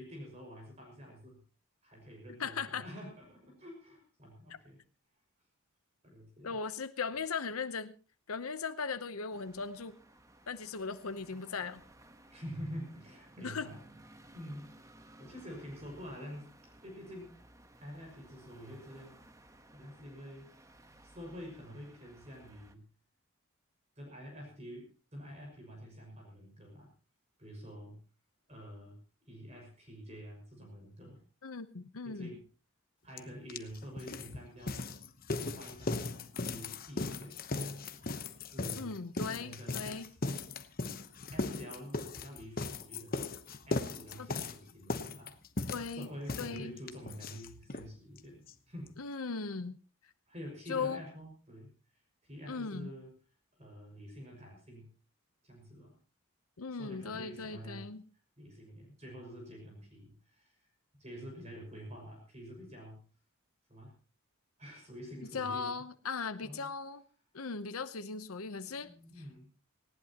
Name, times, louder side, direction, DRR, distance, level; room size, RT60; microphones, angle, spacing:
voice 1, 0.0-1.4 1.8-4.8 6.0-6.6 12.3-13.8 14.3-14.7 15.2-17.4 17.8-19.2 19.7-20.5 21.0-22.9 24.0-26.9 27.4-28.0 28.5-31.2 32.0-32.4 33.0-34.9 35.3-37.4 38.5-38.9 39.4-40.1 41.3-43.3 43.7-45.3 46.0-49.0 50.3-53.1 53.6-54.9 55.4-55.9 56.7-57.8 58.4-60.7 61.0-63.0 63.7-63.9 64.6-65.8 66.4-66.7 68.6-69.5, equal, 30° right, 0 dB, 5.9 m, -48 dB
voice 2, 2.4-2.8 6.4-7.9 8.3-9.9 10.5-11.8 13.4-13.7 31.4-32.3 38.8-40.1 44.2-44.3 45.7-46.1 46.4-46.8 49.0-49.8 50.0-50.1 50.7-51.0 52.5-52.9 56.6-58.0 65.3-67.0 67.3-68.9, left 5 dB, 85° left, 10 dB, 0.9 m, -38 dB
sound 1, 9.3-22.8, right 1 dB, 15° right, 1.1 m, -58 dB
sound 2, 33.2-33.3 33.5-47.9 48.2-48.3 48.5-48.6 48.9-49.0, left 3 dB, 45° left, 1.0 m, -38 dB
19.5 x 18.5 x 3.0 m, 0.37 s
head